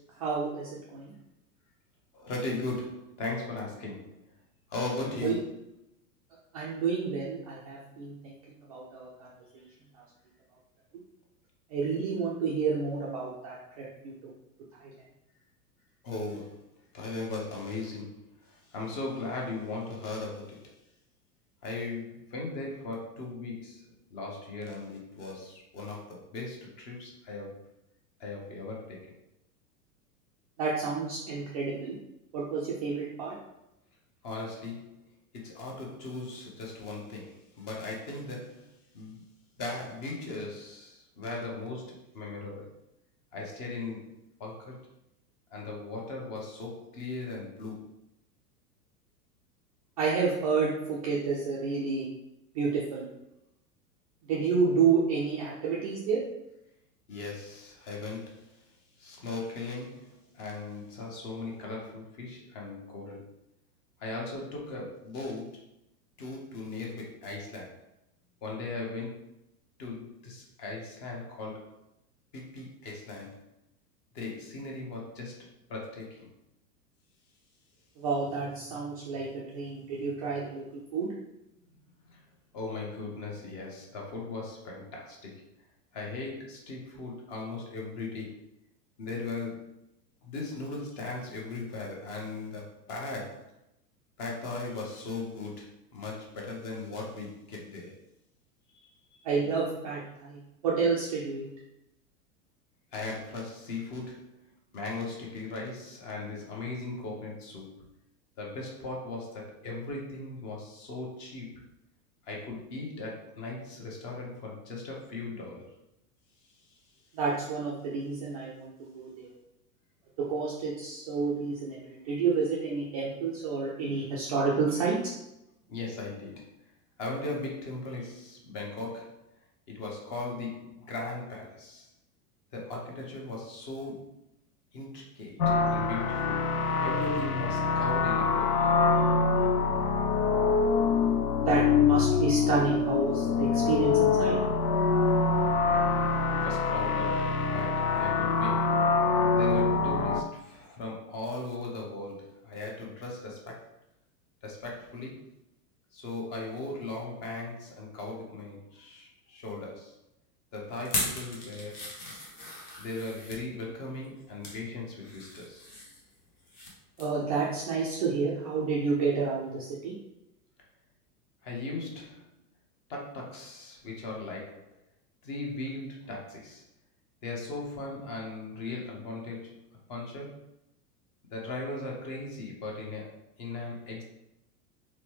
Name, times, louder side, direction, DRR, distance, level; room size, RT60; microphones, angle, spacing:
voice 1, 0.1-1.1 5.1-5.4 6.5-9.3 9.5-9.6 9.9-10.0 11.7-14.1 14.8-14.9 30.6-32.0 32.3-33.3 50.0-52.1 52.5-53.1 54.2-56.2 78.0-81.1 99.2-101.5 117.1-119.3 120.2-125.1 141.4-144.4 167.0-169.9, right 5 dB, 25° right, -5 dB, 0.4 m, -30 dB
voice 2, 2.1-4.1 4.7-5.5 16.0-20.7 21.6-27.5 28.2-29.1 34.2-35.0 35.3-39.2 39.6-42.7 43.3-44.1 44.4-44.9 45.5-47.8 57.1-63.3 64.0-65.6 66.2-67.8 68.4-69.3 69.8-71.7 72.3-73.4 74.1-76.3 82.1-82.2 82.5-85.4 85.9-88.4 89.0-89.7 90.2-93.5 94.2-97.9 98.7-99.2 102.9-107.9 108.4-111.6 112.2-115.7 116.4-116.9 125.7-126.6 127.0-129.2 129.7-131.9 132.5-134.2 134.7-136.4 136.8-139.1 146.3-148.9 149.3-153.7 154.4-155.3 155.9-160.0 160.5-161.9 162.8-165.6 171.4-172.3 172.9-174.7 175.2-176.6 177.2-179.6 179.9-180.4 181.3-184.0, left 3 dB, 35° left, -1 dB, 1.0 m, -38 dB
sound 1, 135.4-150.2, left 5 dB, 70° left, 0.5 m, -25 dB
sound 2, 160.8-163.4 164.0-164.6 165.0-166.7 167.0-167.2 167.6-167.7, left 2 dB, 20° left, 0.6 m, -37 dB
4.1 x 2.1 x 3.1 m, 0.86 s
figure-of-eight pair, 95°, 48 cm